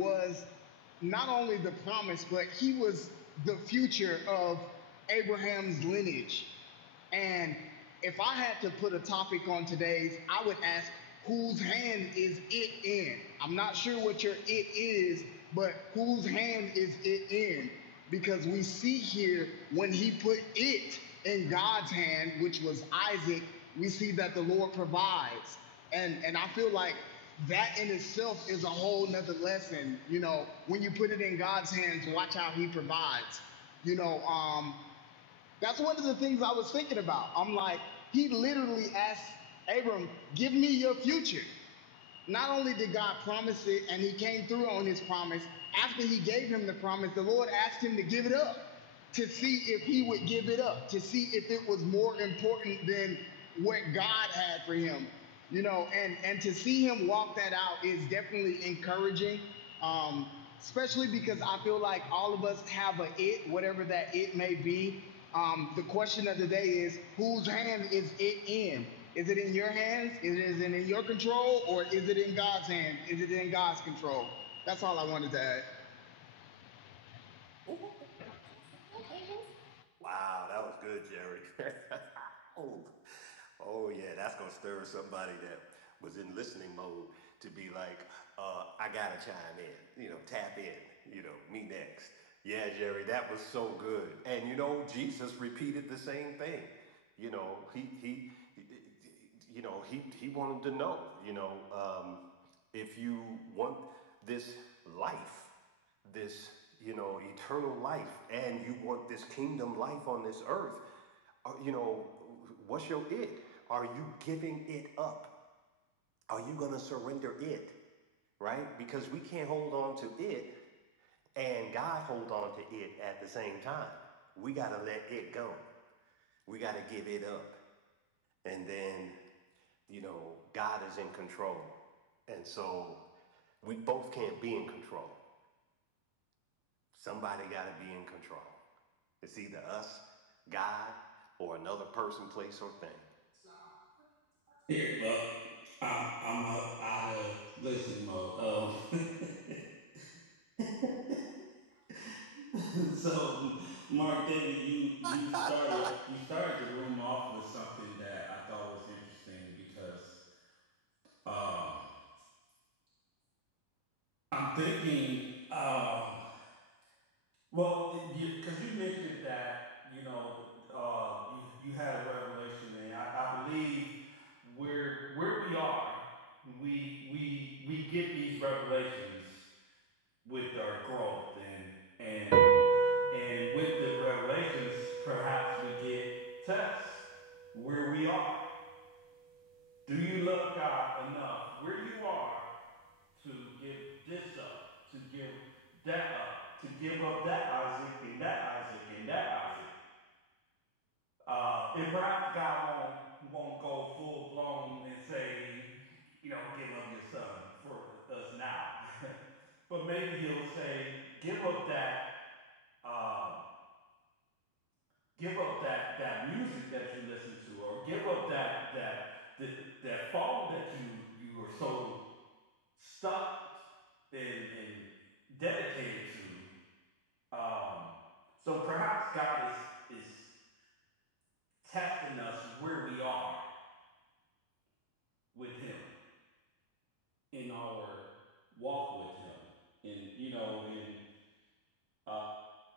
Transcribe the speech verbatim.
was not only the promise, but he was the future of Abraham's lineage. And if I had to put a topic on today's, I would ask, whose hand is it in? I'm not sure what your it is, but whose hand is it in? Because we see here when he put it in God's hand, which was Isaac, we see that the Lord provides. And, and I feel like that in itself is a whole nother lesson. You know, when you put it in God's hands, watch how he provides. You know, um, that's one of the things I was thinking about. I'm like, he literally asked Abram, give me your future. Not only did God promise it and he came through on his promise, after he gave him the promise, the Lord asked him to give it up, to see if he would give it up, to see if it was more important than what God had for him. You know, and, and to see him walk that out is definitely encouraging, um, especially because I feel like all of us have a it, whatever that it may be. Um, the question of the day is, whose hand is it in? Is it in your hands? Is it in your control? Or is it in God's hand? Is it in God's control? That's all I wanted to add. Wow, that was good, Jerry. oh. Oh, yeah, that's going to stir somebody that was in listening mode to be like, uh, I got to chime in, you know, tap in, you know, me next. Yeah, Jerry, that was so good. And, you know, Jesus repeated the same thing. You know, he, he, you know, he, he wanted to know, you know, um, if you want this life, this, you know, eternal life, and you want this kingdom life on this earth, uh, you know, what's your it? Are you giving it up? Are you going to surrender it? Right? Because we can't hold on to it and God hold on to it at the same time. We got to let it go. We got to give it up. And then, you know, God is in control. And so we both can't be in control. Somebody got to be in control. It's either us, God, or another person, place, or thing. Yeah, but I, I'm out of listening mode. Um, so, Mark David, you you started you started the room off with something that I thought was interesting because uh, I'm thinking, uh, well, because you, you mentioned that you know. Uh, you, you had a revelation, and I, I believe where where we are, we we we get these revelations with our growth, and and and with the revelations, perhaps we get tests where we are. Do you love God enough where you are to give this up, to give that up, to give up that Isaac and that Isaac and that Isaac? Uh, and perhaps God won't, won't go full blown and say, you know, give up your son for us now. But maybe he'll say, give up that, uh, give up that, that music that you listen to, or give up that that that, that phone that you, you are so stuck and, and dedicated to. Um, so perhaps God is is testing us where we are with him in our walk with him. And, you know, in, uh,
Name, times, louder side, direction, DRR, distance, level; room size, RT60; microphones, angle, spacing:
voice 1, 0.0-77.7 78.2-78.3 79.0-79.4, left 11 dB, 85° left, 10 dB, 2.3 m, -34 dB
voice 2, 77.7-78.2 78.9-79.4 80.0-102.2 102.7-105.5 106.1-111.1 111.4-115.2 116.3-117.6 118.4-120.6 121.4-124.0 124.4-125.6 126.5-127.4 128.5-129.2 129.9-131.7 132.3-133.0 133.6-135.2 136.9-138.6 139.2-140.0 140.5-141.0 141.4-143.0 155.0-155.9, right 8 dB, 90° right, 7 dB, 2.8 m, -41 dB
voice 3, 144.7-145.2 145.8-149.6 149.9-150.0 150.6-150.7 151.1-151.3 151.9-160.2 161.3-161.8 164.3-165.2 165.5-166.5 167.5-169.6 169.8-170.4 170.7-176.0 176.4-179.4 180.3-181.7 182.0-182.5 182.8-186.1 186.4-187.0 187.5-188.5 189.9-192.4 193.2-194.6 194.9-195.4 195.8-199.7 201.3-202.9 203.2-205.8 206.2-209.1 209.7-212.0 212.8-213.4 215.2-219.5 219.8-222.0 222.8-223.2 224.1-224.8 225.4-226.5 227.3-227.9 228.4-229.6 229.9-230.3 231.6-233.5 235.4-235.8 237.3-238.1 238.6-239.4 239.8-241.0 242.1-242.2, right 1 dB, 35° right, -7 dB, 2.1 m, -38 dB
sound 1, 182.3-189.0, right 6 dB, 70° right, 1.2 m, -32 dB
13.5 x 12.5 x 3.9 m, 1.3 s
omnidirectional pair, 4.2 m